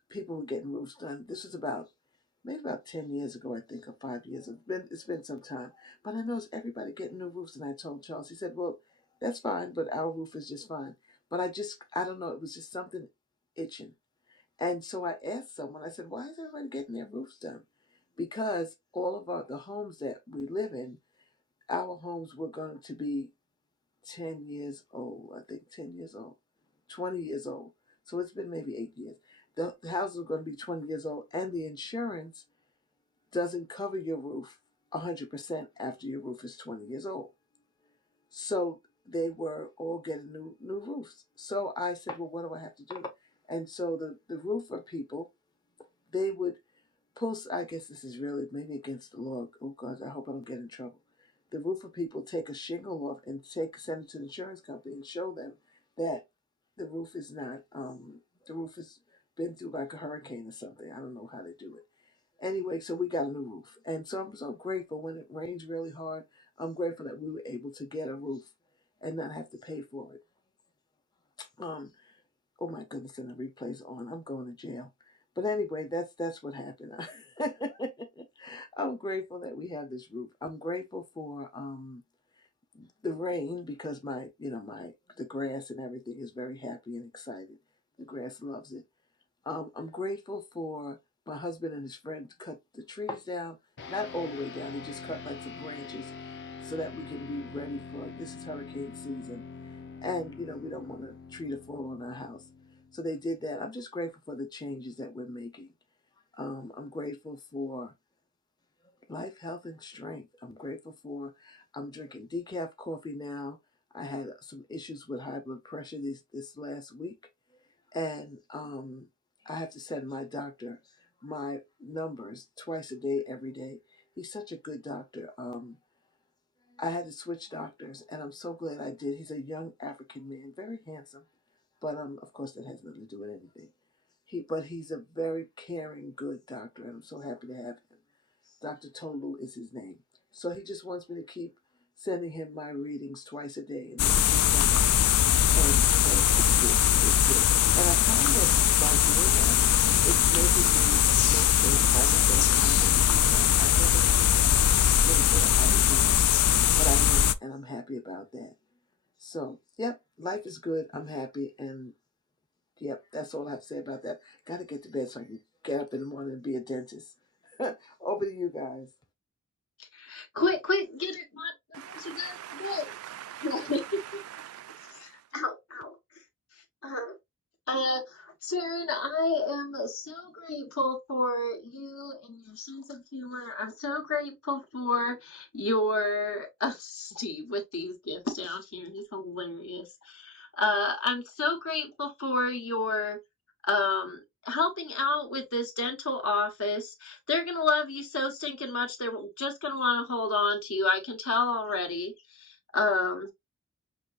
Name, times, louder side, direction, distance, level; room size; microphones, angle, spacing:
voice 1, 0.1-1.9 2.4-8.8 9.2-13.1 13.6-13.9 14.6-17.6 18.2-21.0 21.7-23.3 24.0-26.3 26.9-27.7 28.1-32.4 33.3-34.6 34.9-37.3 38.3-38.8 39.1-43.1 43.5-45.3 46.1-46.6 47.2-51.0 51.5-55.6 56.0-56.2 56.8-58.2 58.5-59.0 59.4-61.8 62.4-68.5 69.0-70.2 71.4-72.1 72.6-74.9 75.4-82.0 82.7-87.6 88.0-88.8 89.5-91.0 91.3-93.6 93.9-96.3 96.6-99.4 100.0-102.4 102.9-105.7 106.3-107.9 109.1-113.6 113.9-117.2 117.9-119.1 119.5-120.8 121.2-123.8 124.2-125.8 126.8-131.2 131.8-133.7 134.3-137.8 138.5-140.0 140.3-141.5 142.0-144.9 145.5-149.6 150.0-154.7 155.0-156.2 156.8-158.5 159.2-161.9 162.8-165.4 165.6-167.1 167.4-168.9, left 2 dB, 20° left, 0.6 m, -37 dB
sound 1, 93.8-103.4, left 5 dB, 50° left, 0.8 m, -44 dB
sound 2, 144.0-157.3, left 10 dB, 85° left, 0.4 m, -21 dB
voice 2, 169.9-172.9 173.4-174.0 174.9-175.9 176.8-177.1 177.7-193.2 193.6-194.2 194.4-202.1 202.4-203.3, left 3 dB, 65° left, 1.3 m, -30 dB
voice 3, 171.7-173.9 174.2-175.1, right 11 dB, 70° right, 0.3 m, -43 dB
6.1 x 3.0 x 2.4 m
head